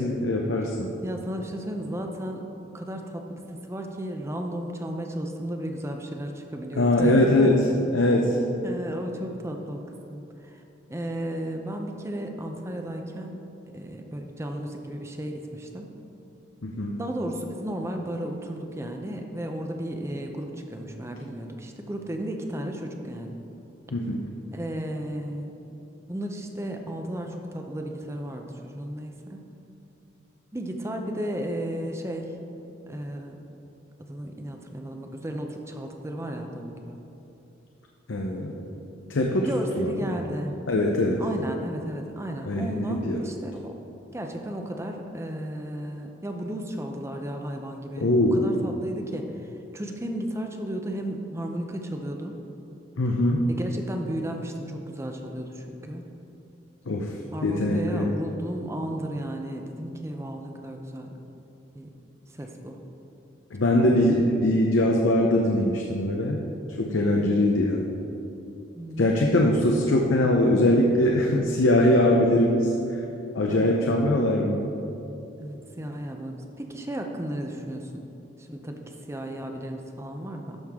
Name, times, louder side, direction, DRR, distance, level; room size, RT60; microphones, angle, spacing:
voice 1, 0.0-0.9 6.8-7.5 7.9-8.4 16.6-17.0 23.9-24.2 38.1-38.7 39.1-39.5 39.8-39.9 40.7-41.2 42.4-43.2 48.0-48.5 53.0-53.5 56.9-57.1 57.4-58.1 63.5-66.5 66.8-67.8 69.0-72.7 73.3-74.6, left 1 dB, 85° left, 0 dB, 0.7 m, -22 dB
voice 2, 1.0-2.5 2.7-7.7 8.0-8.1 8.4-10.6 10.9-13.4 13.7-15.9 17.0-23.4 24.5-25.5 26.1-29.4 30.5-32.4 32.9-33.4 34.1-37.0 39.5-40.6 41.2-43.7 44.1-52.3 53.5-56.1 57.3-61.1 61.7-61.9 62.3-62.8 67.1-67.5 68.8-69.2 73.5-73.7 75.4-78.0 78.4-80.6, right 1 dB, 15° right, 3 dB, 0.6 m, -34 dB
11.5 x 6.5 x 3.6 m, 3.0 s
head